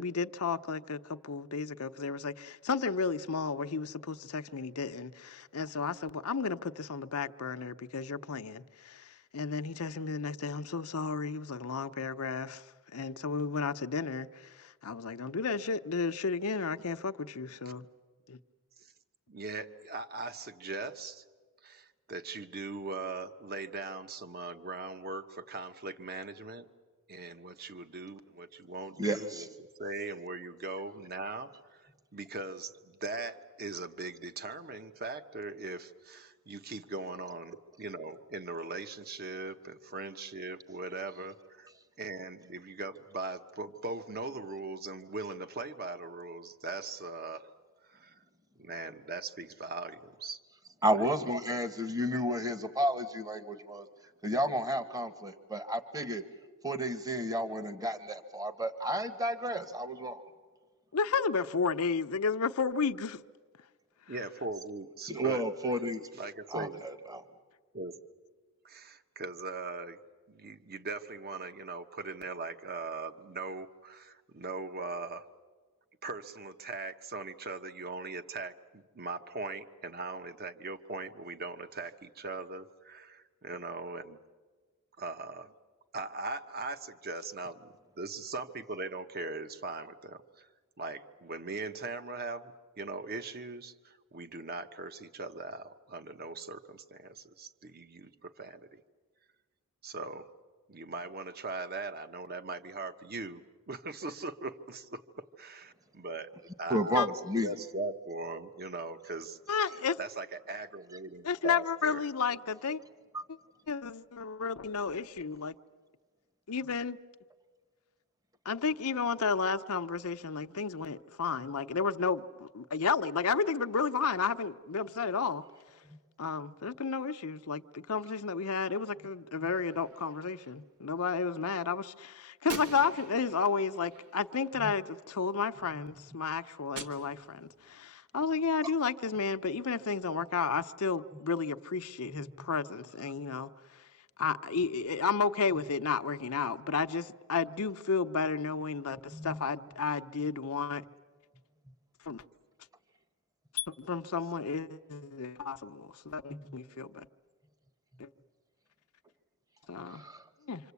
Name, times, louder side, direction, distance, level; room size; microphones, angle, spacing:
voice 1, 0.0-17.9 18.3-18.4 60.9-63.2 64.1-64.2 106.9-107.1 109.5-110.0 111.2-112.8 113.3-113.4 113.7-115.5 116.5-117.0 118.4-125.4 126.2-143.9 144.2-150.8 152.0-152.2 153.5-157.1 158.0-158.1 159.7-160.0 160.5-160.6, left 5 dB, 75° left, 0.8 m, -32 dB
voice 2, 19.3-21.2 21.6-26.6 27.1-29.5 29.8-31.8 32.1-41.7 42.0-47.5 47.9-48.1 48.6-50.4 51.3-51.4 64.1-65.4 66.1-66.8 67.7-68.0 68.6-70.0 70.3-75.2 76.0-84.2 85.0-85.5 85.9-87.7 88.0-90.5 90.8-98.8 99.8-100.3 100.7-106.3 106.6-107.1 107.4-109.4 110.0-112.0, right 3 dB, 45° right, 1.0 m, -40 dB
voice 3, 29.0-29.5 50.8-53.9 54.2-56.2 56.6-60.2 65.1-66.0 66.5-67.2 106.7-107.5 113.1-113.2 134.6-134.7 142.1-142.5 149.1-149.4 156.3-156.6, equal, 15° right, 1.0 m, -32 dB
Gunshot gunfire, 129.5-130.5 132.5-134.9 136.8-137.7, right 2 dB, 80° right, 2.0 m, -45 dB
26.5 x 26.5 x 8.3 m
head